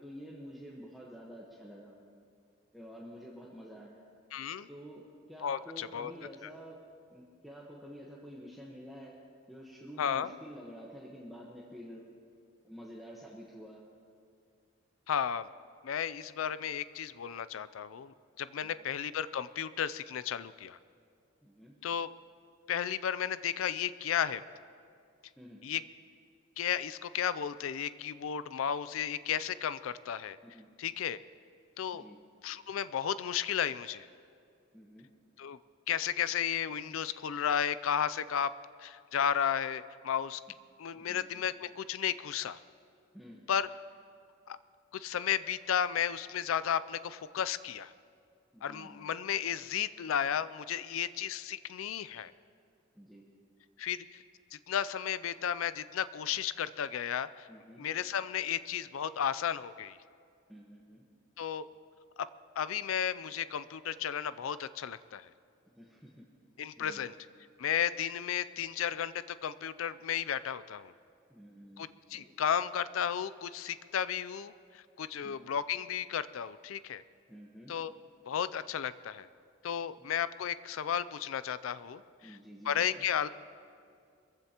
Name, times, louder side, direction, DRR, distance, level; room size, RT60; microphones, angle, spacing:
voice 1, 0.0-1.9 2.7-4.0 4.7-6.8 7.1-9.1 9.5-12.0 12.6-13.8 18.6-18.7 21.4-21.7 25.4-25.6 30.4-30.7 31.9-32.2 34.7-35.1 40.9-41.5 43.1-43.5 48.5-49.1 52.9-53.2 57.5-57.9 60.5-61.0 65.7-66.3 66.8-67.1 71.3-72.3 75.2-75.5 77.3-77.7 80.0-80.1 82.2-83.0, equal, ahead, -4 dB, 1.2 m, -49 dB
voice 2, 4.3-4.7 5.4-6.1 10.0-10.3 15.1-15.5 15.8-20.8 21.8-22.1 22.7-24.4 25.6-25.8 26.6-30.4 30.8-31.2 31.8-32.0 32.4-34.1 35.4-35.6 35.9-38.5 38.8-40.4 40.8-42.6 43.5-43.7 44.5-44.6 44.9-47.9 48.6-52.3 53.8-54.2 54.5-57.5 57.8-60.0 61.4-61.7 62.2-62.3 62.6-65.3 66.6-67.1 67.6-70.9 71.8-77.0 77.7-77.9 78.3-79.3 79.6-82.0 82.7-83.3, left 8 dB, 85° left, 15 dB, 0.4 m, -33 dB
24.0 x 15.0 x 2.9 m, 2.4 s
head